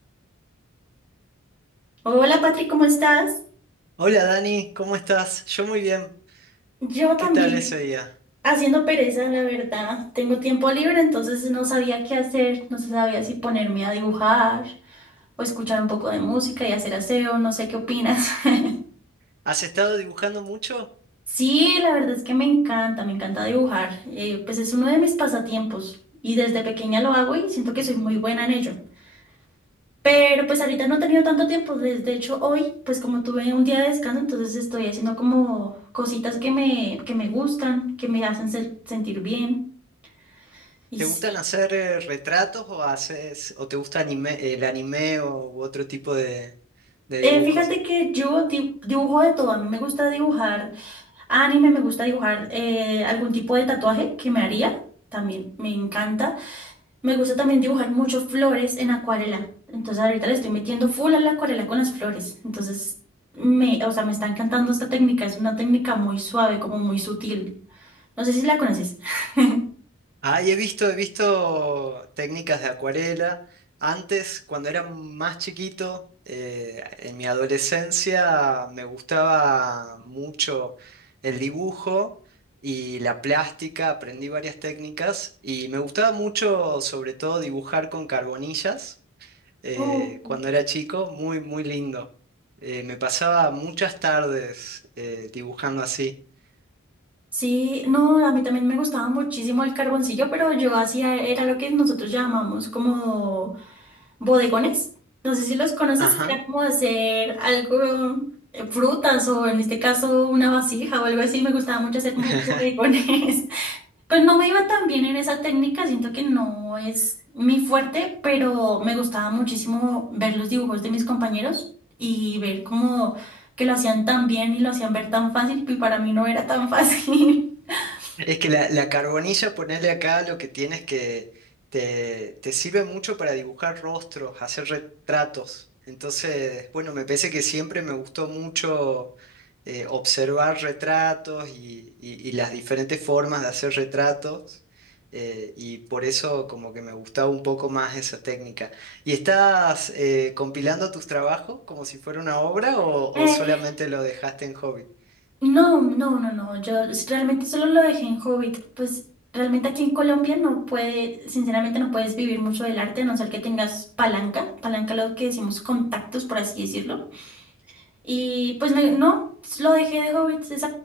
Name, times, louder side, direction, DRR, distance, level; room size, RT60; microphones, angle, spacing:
voice 1, 2.0-3.3 6.8-7.6 8.4-14.7 15.4-18.8 21.3-25.9 26.2-28.8 30.0-39.6 40.9-41.1 47.2-51.0 51.3-54.7 55.1-56.7 57.0-59.5 59.7-62.9 63.4-67.5 68.2-69.6 89.8-90.3 97.3-103.5 104.2-104.8 105.2-108.2 108.5-113.8 114.1-121.6 122.0-127.4 127.7-128.1 153.2-153.6 155.4-159.0 159.3-167.4 168.1-170.7, equal, 10° right, -5 dB, 5.2 m, -22 dB
voice 2, 4.0-6.1 7.2-8.1 19.4-20.9 27.8-28.1 41.0-46.5 47.1-47.4 70.2-73.4 73.8-76.0 76.3-81.0 81.2-82.1 82.6-88.9 89.2-89.3 89.6-92.0 92.6-96.1 106.0-106.5 112.2-112.7 128.3-131.2 131.7-134.8 135.1-139.1 139.7-144.6 145.1-154.8, right 4 dB, 50° right, 6 dB, 1.3 m, -25 dB
18.5 x 8.1 x 3.1 m, 0.44 s
head